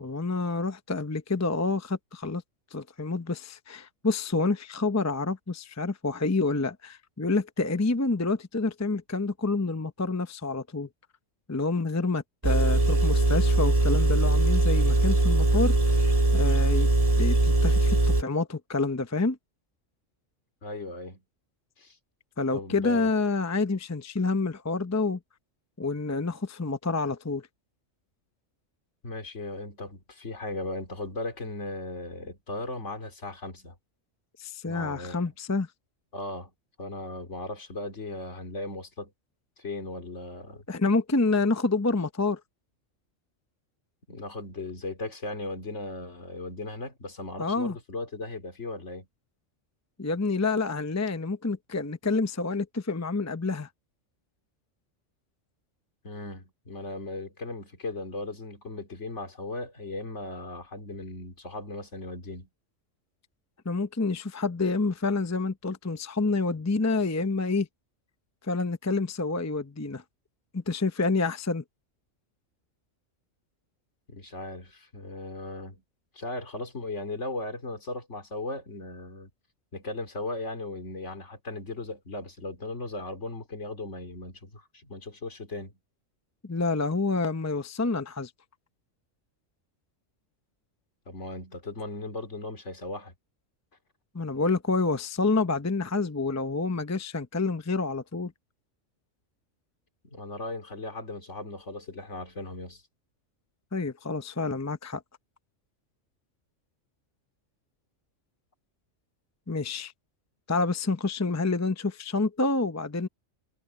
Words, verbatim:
هو أنا رُحت قبل كده آه، خدت خلّصت تطعيمات بس بُص، هو أنا في خبر أعرفه بس مش عارف هو حقيقي والّا لأ، بيقول لك تقريبًا دلوقتي تقدر تعمل الكلام ده كلّه من المطار نفسه على طول، اللي هو من غير ما ت تروح مستشفى والكلام ده، اللي هو عاملين زي مكان في المطار آآ يت تتاخد فيه التطعيمات والكلام ده، فاهم؟ أيوه، أيوه. فلو طب كده عادي مش هنشيل هَم الحوار ده و ون ناخد في المطار على طول. ماشي، أنت في حاجة بقى، أنت خُد بالك إن الطيارة ميعادها الساعة خمسة. الساعة ما خمسة آه، فأنا ما أعرفش بقى دي هنلاقي مواصلات فين، والّا إحنا ممكن ناخد أوبر مطار. ناخد زي تاكسي يعني يودينا يودينا هناك، بس ما أعرفش برضه آه. في الوقت ده هيبقى فيه والّا إيه. يا ابني لا، لأ هنلاقي، يعني ممكن نك نكلم سواق نتفق معاه من قبلها. إمم، ما أنا ما باتكلم في كده، اللي هو لازم نكون متفقين مع سواق، يا إما حد من صحابنا مثلًا يودينا. إحنا ممكن نشوف حد يا إما فعلًا زي ما أنت قُلت من صحابنا يودينا، يا إما إيه، فعلًا نكلم سواق يودينا. أنت شايف أنهي أحسن؟ مش عارف آآ، مش عارف خلاص، م يعني لو عرفنا نتصرّف مع سواق ن نكلم سواق يعني، ون يعني حتى ندّي له زي لأ، بس لو ادّينا له زي عربون ممكن ياخده، ما ي ما نشوفوش ما نشوفش وشه تاني. لا، لا هو أمّا يوصّلنا نحاسبه. طب ما هو أنت تضمن منين برضه إن هو مش هيسوّحك؟ ما أنا باقول لك هو يوصّلنا وبعدين نحاسبه، ولو هو ما جاش هنكلم غيره على طول. أنا رأيي نخلّيها حد من صحابنا خلاص اللي إحنا عارفينهم يا اسطى. طيب خلاص فعلًا معاك حق. ماشي. تعالَ بس نخش المحل ده نشوف شنطة وبعدين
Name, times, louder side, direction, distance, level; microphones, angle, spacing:
voice 1, 0.0-2.4 2.7-10.9 11.5-16.9 17.2-19.4 22.4-25.2 25.8-27.5 34.4-35.7 40.7-42.4 47.4-47.8 50.0-53.7 63.6-67.7 68.4-70.0 70.5-71.6 86.4-88.3 94.1-98.3 103.7-105.0 109.5-109.9 110.5-113.1, left 3 dB, 15° left, 0.7 m, -28 dB
Engine, 12.4-18.2, right 2 dB, 30° right, 1.5 m, -21 dB
voice 2, 20.6-21.2 21.8-22.0 22.5-23.1 29.0-33.7 34.7-35.3 36.1-36.5 36.8-39.1 39.6-40.6 44.1-49.1 56.0-62.5 74.1-75.8 76.1-79.3 79.7-85.7 91.1-93.1 100.0-102.8, left 2 dB, 65° left, 3.0 m, -37 dB
omnidirectional pair, 1.3 m